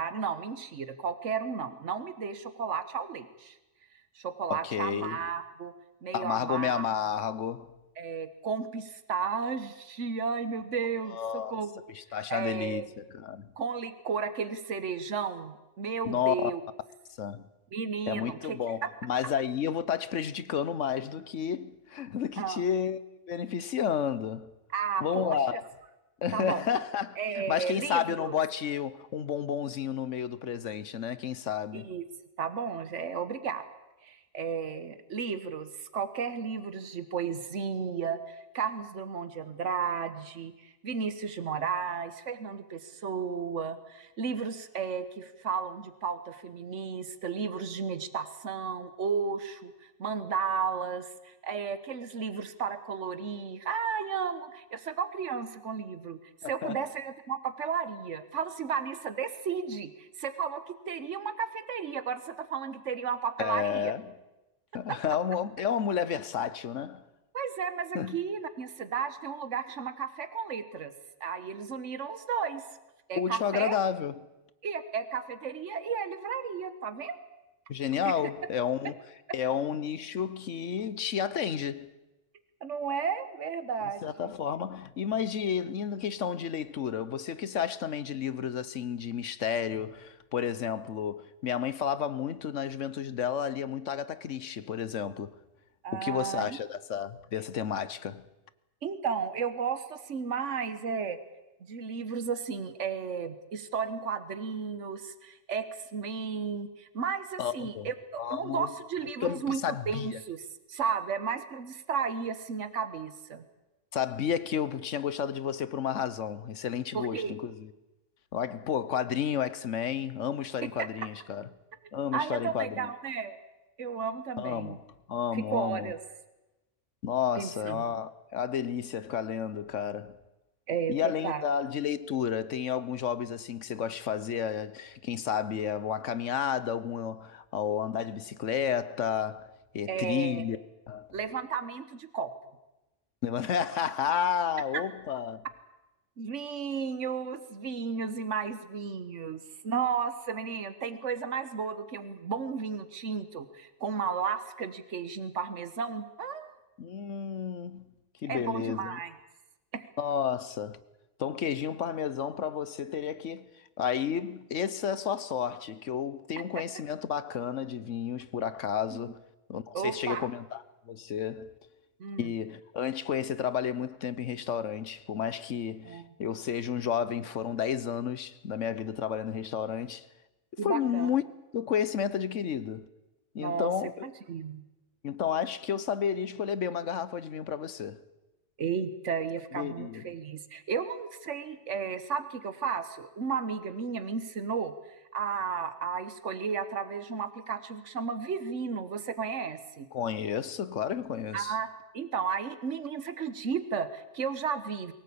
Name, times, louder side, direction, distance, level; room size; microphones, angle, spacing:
voice 1, 0.0-3.6 4.1-5.7 6.0-6.9 8.0-11.7 12.3-12.9 13.6-16.6 17.7-18.9 22.4-22.6 24.7-25.6 26.3-26.6 27.2-28.3 31.7-32.0 32.4-33.6 34.0-56.2 56.4-63.9 64.9-65.0 67.3-70.9 71.2-72.6 73.1-73.8 74.6-77.2 78.0-78.2 82.6-84.3 95.8-96.6 98.8-101.2 101.6-105.7 105.9-113.4 116.9-117.3 121.0-121.1 122.1-123.4 123.8-124.8 125.3-126.0 127.4-127.8 130.7-131.4 139.9-140.4 141.1-142.3 144.7-144.8 146.2-156.5 158.3-159.1 159.7-159.8 168.9-169.1 169.7-170.3 172.0-172.3 175.8-176.1 180.6-181.1 183.4-183.7 184.0-184.6 188.6-194.7 195.1-199.9 201.3-201.7 201.9-204.9, right 6 dB, 80° right, 1.5 m, -33 dB
voice 2, 4.5-5.3 6.1-7.7 11.1-11.6 11.9-13.5 16.0-16.5 17.2-17.4 18.1-23.0 23.3-24.5 25.0-25.6 26.2-31.9 56.4-56.9 63.4-64.0 64.7-67.0 67.9-68.2 73.2-74.1 77.7-78.9 79.3-81.9 84.0-95.3 95.9-98.3 107.4-107.9 108.2-108.7 109.2-110.1 113.9-117.7 118.3-121.5 121.9-122.9 124.4-125.9 127.0-130.2 130.9-140.6 140.9-141.1 143.2-145.4 156.8-157.9 158.2-159.0 160.0-160.8 161.2-163.5 163.8-169.2 169.5-171.5 172.2-180.1 180.6-181.2 181.5-182.9 183.3-184.1 185.0-188.0 189.5-190.1 199.9-201.5, left 8 dB, 80° left, 1.3 m, -31 dB
23.0 x 17.5 x 8.6 m
omnidirectional pair, 1.2 m